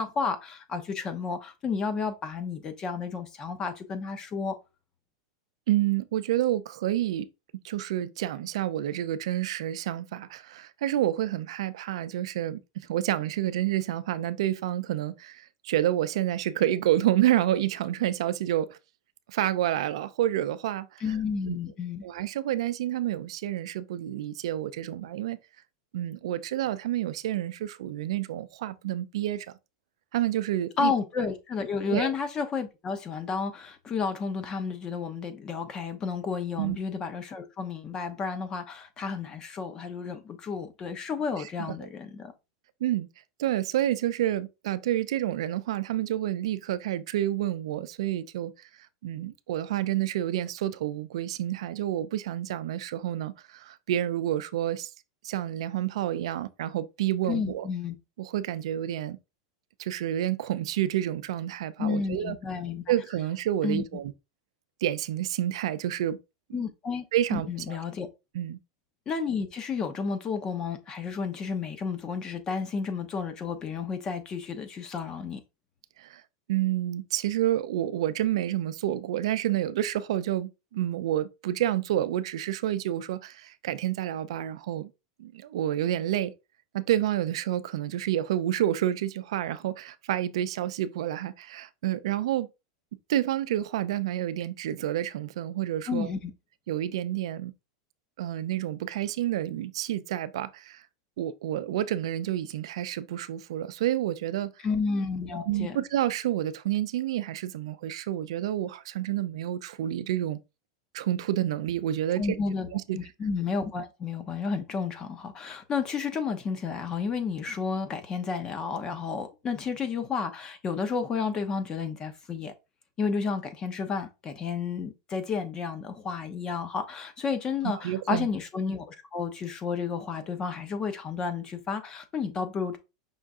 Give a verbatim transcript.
话而去沉默，就你要不要把你的这样的一种想法去跟他说？嗯，我觉得我可以就是讲一下我的这个真实想法，但是我会很害怕，就是我讲的这个真实想法，那对方可能觉得我现在是可以沟通的，然后一长串消息就发过来了，或者的话，嗯嗯，我还是会担心他们有些人是不理解我这种吧，因为嗯，我知道他们有些人是属于那种话不能憋着，他们就是立刻哦，对，是的，有有的人对。他是会比较喜欢当注意到冲突，他们就觉得我们得聊开，不能过夜，我们嗯。必须得把这事儿说明白，不然的话他很难受，他就忍不住。对，是会有这是的。样的人的。嗯，对，所以就是，啊，对于这种人的话，他们就会立刻开始追问我，所以就嗯，我的话真的是有点缩头乌龟心态，就我不想讲的时候呢，别人如果说像像连环炮一样，然后逼问我，嗯嗯。我会感觉有点就是有点恐惧这种状态吧。我觉嗯，明得白明白，这个可能是我的一嗯。种典型的心态，就是嗯，哎，非常不嗯嗯，想说，了解。嗯。那你其实有这么做过吗？还是说你其实没这么做过，你只是担心这么做了之后，别人会再继续地去骚扰你？嗯，其实我我真没这么做过，但是呢，有的时候就嗯，我不这样做，我只是说一句，我说：“改天再聊吧，然后，嗯，我有点累。”那对方有的时候可能就是也会无视我说的这句话，然后发一堆消息过来。嗯，然后对方这个话但凡有一点指责的成分，或者说嗯嗯。有一点点，呃，那种不开心的语气在吧，我我我整个人就已经开始不舒服了。所以我觉得，嗯，了嗯，不解。知道是我的童年经历还是怎么回事，我觉得我好像真的没有处理这种冲突的能力，我觉得这冲突的能这个东西力，嗯，没有关系没有关系，这很正常哈。那其实这么听起来哈，因为你说改天再聊，然后那其实这句话有的时候会让对方觉得你在敷衍，因为就像改天吃饭，改天再见这样的话一样哈。所以真嗯，的也会。而且你说你有时候去说这个话，对方还是会长段地去发，那你倒不如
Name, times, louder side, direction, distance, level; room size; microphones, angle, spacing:
voice 1, 0.0-4.6 21.0-22.1 30.8-42.3 57.3-57.9 61.8-62.8 63.6-63.8 66.5-67.0 67.3-68.1 69.1-75.4 95.9-96.3 104.6-105.8 112.2-112.7 112.9-122.5 123.0-132.8, left 5 dB, 25° left, 0.8 m, -31 dB
voice 2, 5.7-7.3 7.6-18.8 19.3-21.0 21.5-21.6 22.0-25.4 25.9-29.5 30.1-30.9 31.2-31.3 31.9-32.1 36.6-36.8 41.4-41.5 41.8-41.9 42.8-43.1 43.4-48.7 49.0-54.9 55.2-57.7 58.2-59.2 59.8-62.4 62.9-64.1 64.8-66.2 66.5-66.6 67.1-67.8 68.3-68.6 76.0-76.2 76.5-84.9 85.2-86.3 86.7-92.5 93.1-96.1 96.7-97.5 98.2-100.8 101.2-104.5 105.5-110.4 110.9-112.4 112.7-113.0 127.8-128.3, right 12 dB, 75° right, 0.4 m, -29 dB
5.5 x 2.6 x 3.6 m
supercardioid pair, 145°, 3 cm